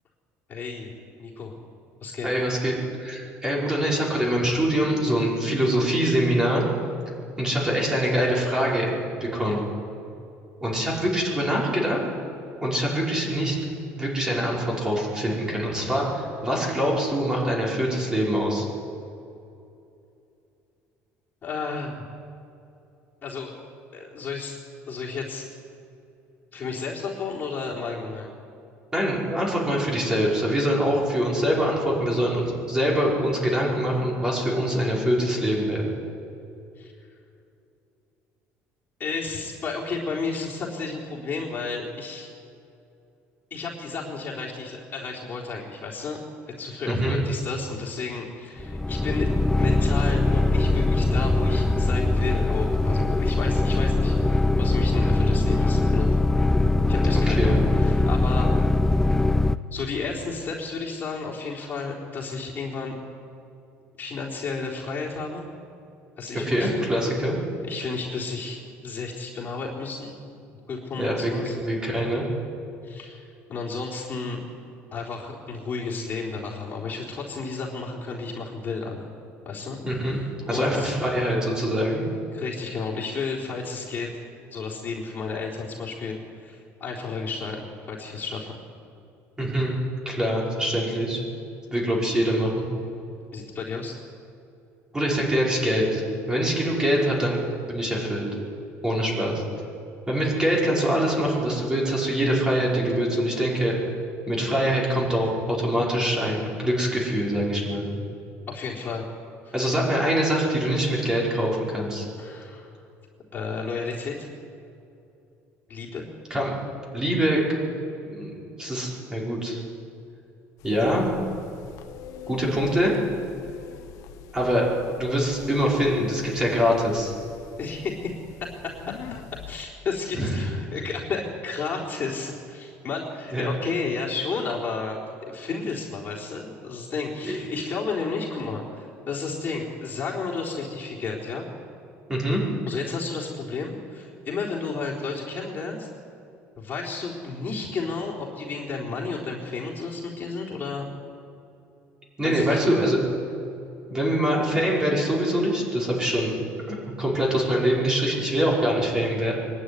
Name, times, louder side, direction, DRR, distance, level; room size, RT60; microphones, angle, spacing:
voice 1, 0.5-0.9 1.2-1.6 2.0-2.3 7.7-7.9 9.4-9.6 21.4-22.1 23.2-23.5 23.9-24.6 24.9-25.5 26.5-28.3 36.8-36.9 39.0-42.3 43.5-46.2 46.6-49.3 49.6-56.2 56.9-58.5 59.7-63.0 64.0-65.4 66.2-66.7 67.7-70.1 70.7-71.6 72.8-73.2 73.5-74.4 74.9-79.1 79.5-81.0 82.3-84.1 84.5-88.6 93.3-94.0 108.5-109.0 109.5-109.6 112.2-112.7 113.3-114.3 115.7-116.0 127.6-128.1 128.6-128.7 129.5-141.5 142.7-145.9 146.6-150.9 152.2-152.9, left 4 dB, 35° left, -4 dB, 3.9 m, -32 dB
voice 2, 2.2-6.7 7.4-9.6 10.6-12.0 12.6-13.6 14.0-18.7 28.9-35.9 46.9-47.2 57.3-57.6 66.5-67.4 71.0-71.3 71.6-72.2 79.8-80.2 80.5-82.0 89.4-89.7 90.1-91.2 91.7-92.7 94.9-97.4 97.7-98.3 98.8-99.4 100.1-103.8 104.3-107.9 109.5-112.1 116.3-116.5 116.9-117.4 118.0-119.6 120.6-121.1 122.3-122.9 124.3-124.7 124.9-127.1 130.1-130.3 133.3-133.5 137.2-137.4 142.1-142.4 152.2-153.0 153.9-156.3 156.7-159.3, equal, 15° right, -4 dB, 5.3 m, -24 dB
sound 1, 48.6-59.6, left 2 dB, 5° left, 0.5 m, -21 dB
sound 2, 120.6-129.6, left 9 dB, 75° left, 1.4 m, -40 dB
23.0 x 11.5 x 9.8 m, 2.7 s
cardioid pair, 135°, 6 cm